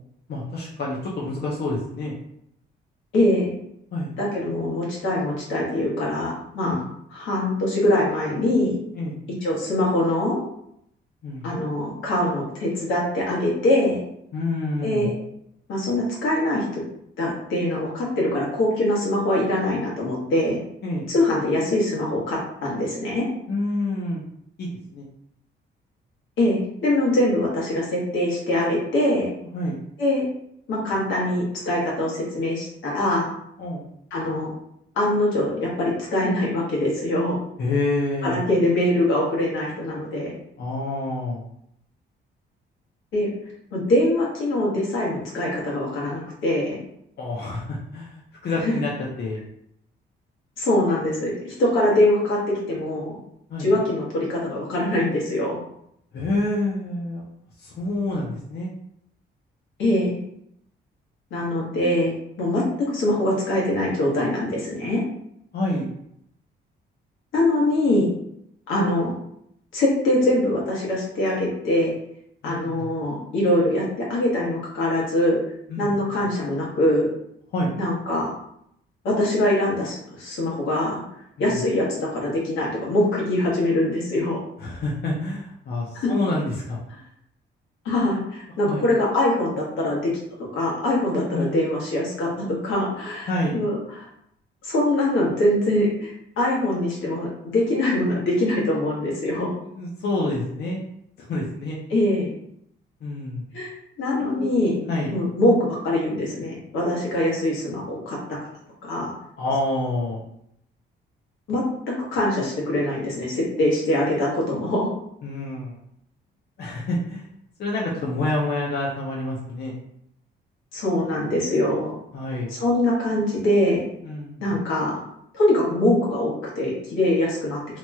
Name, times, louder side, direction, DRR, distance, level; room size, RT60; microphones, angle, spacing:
voice 1, 0.3-2.1 3.9-4.1 6.6-6.8 8.9-9.2 11.2-11.5 14.3-15.1 20.8-21.1 23.5-24.2 24.6-25.1 29.5-29.8 33.6-33.9 37.6-38.4 40.6-41.4 47.2-48.9 49.2-49.4 53.5-53.7 56.1-57.2 57.6-58.7 65.5-65.9 72.4-72.9 75.7-76.2 77.5-77.7 81.4-81.6 84.6-86.8 88.7-88.8 91.3-91.6 93.3-93.6 99.7-100.8 101.2-101.8 103.0-103.5 104.2-104.5 104.9-105.1 109.4-110.2 115.2-115.8 116.6-117.3 117.6-119.7 122.1-122.5 124.0-124.4, left 2 dB, 55° left, -4 dB, 0.7 m, -28 dB
voice 2, 3.1-3.5 4.2-6.8 7.1-8.7 9.4-10.4 11.4-14.0 14.8-15.1 15.7-16.8 17.2-20.6 21.1-23.3 26.4-29.3 30.0-30.2 30.7-33.3 34.1-34.5 34.9-37.4 38.2-40.3 43.1-43.3 43.7-46.8 48.6-48.7 50.6-53.1 53.6-55.6 59.8-60.2 61.3-65.0 67.3-68.1 68.7-69.1 69.7-71.9 72.4-75.4 75.8-77.1 77.8-78.3 79.0-81.0 81.4-84.4 85.9-86.1 87.8-90.1 90.5-94.1 94.6-99.5 101.9-102.3 103.5-104.8 105.1-108.2 108.8-109.1 111.5-114.9 120.7-121.9 122.5-123.8 124.4-125.0 125.3-127.6, left 1 dB, 75° left, -4 dB, 1.2 m, -23 dB
2.9 x 2.9 x 2.3 m, 0.74 s
cardioid pair, 90°, 20 cm